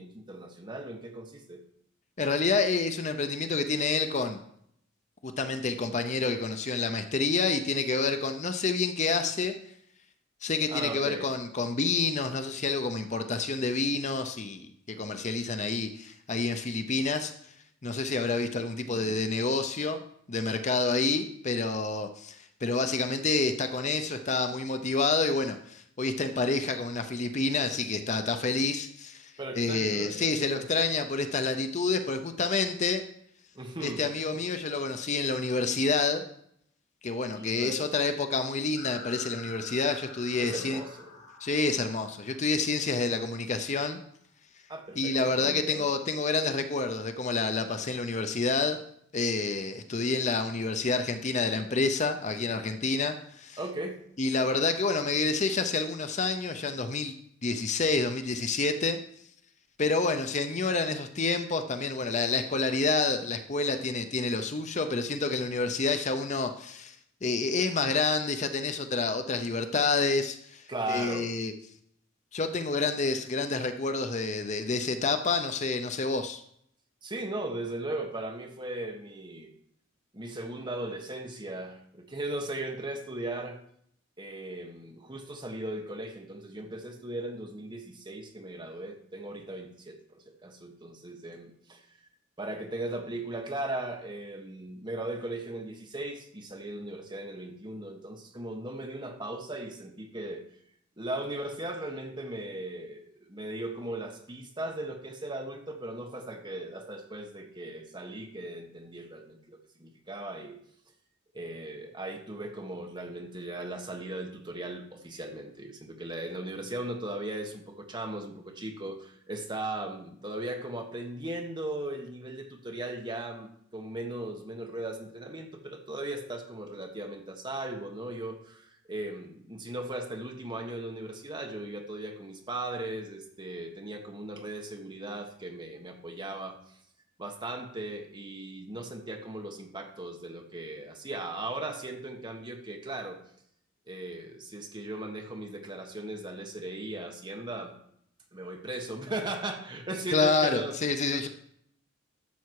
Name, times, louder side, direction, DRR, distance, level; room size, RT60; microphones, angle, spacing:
voice 1, 0.0-1.6 10.7-11.3 29.4-30.6 33.5-34.0 37.4-37.9 40.4-41.2 44.7-45.9 53.6-54.0 70.7-71.3 77.0-79.5 80.1-83.6 84.2-91.8 92.4-100.4 101.0-110.6 111.3-136.8 137.2-143.2 143.9-147.7 148.3-150.8 151.1-151.3, right 1 dB, 25° right, 3 dB, 1.4 m, -38 dB
voice 2, 2.2-4.4 5.2-9.5 10.4-17.3 17.8-20.0 20.3-33.0 33.8-36.2 37.0-40.8 41.4-44.0 45.0-48.8 49.1-53.6 54.2-57.1 57.4-59.0 59.8-67.0 67.2-71.5 72.3-76.4 150.1-151.3, left 3 dB, 35° left, 8 dB, 0.6 m, -28 dB
sound 1, 38.7-43.5, left 3 dB, 70° left, 2.9 m, -48 dB
12.5 x 7.1 x 4.7 m, 0.69 s
head